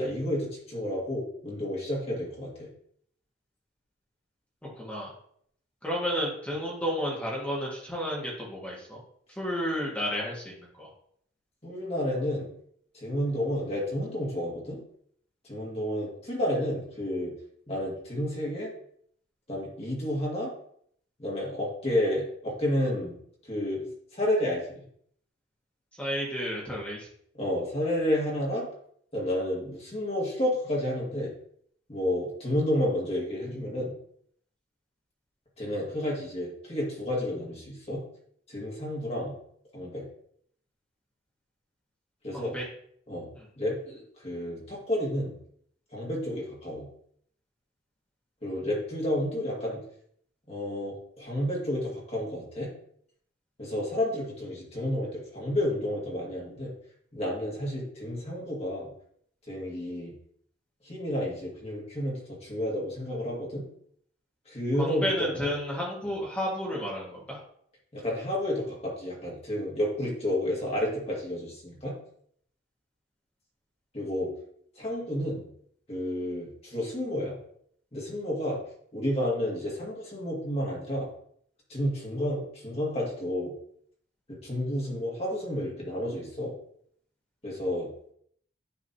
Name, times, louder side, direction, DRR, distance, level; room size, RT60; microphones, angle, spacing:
voice 1, 0.0-2.7 11.6-12.5 12.9-14.8 15.5-17.3 17.7-18.7 19.5-20.5 21.2-23.1 23.5-23.9 24.1-24.8 27.3-28.7 29.1-31.3 31.9-33.9 35.6-38.0 38.5-39.3 39.7-40.0 42.2-42.6 43.1-43.3 43.6-45.3 45.9-46.9 48.4-49.8 50.5-52.7 53.6-56.7 57.1-58.9 59.5-60.1 60.8-63.6 64.5-65.5 67.9-71.9 73.9-74.3 74.8-75.4 75.9-77.4 77.9-78.6 78.9-81.1 81.7-83.5 84.3-86.5 87.4-87.9, left 1 dB, 30° left, -4 dB, 2.1 m, -30 dB
voice 2, 4.8-5.1 5.8-9.0 9.3-10.9 26.0-27.1 42.3-42.6 43.4-43.5 64.8-67.4, equal, 5° left, -5 dB, 1.7 m, -32 dB
11.0 x 3.9 x 2.8 m, 0.65 s
head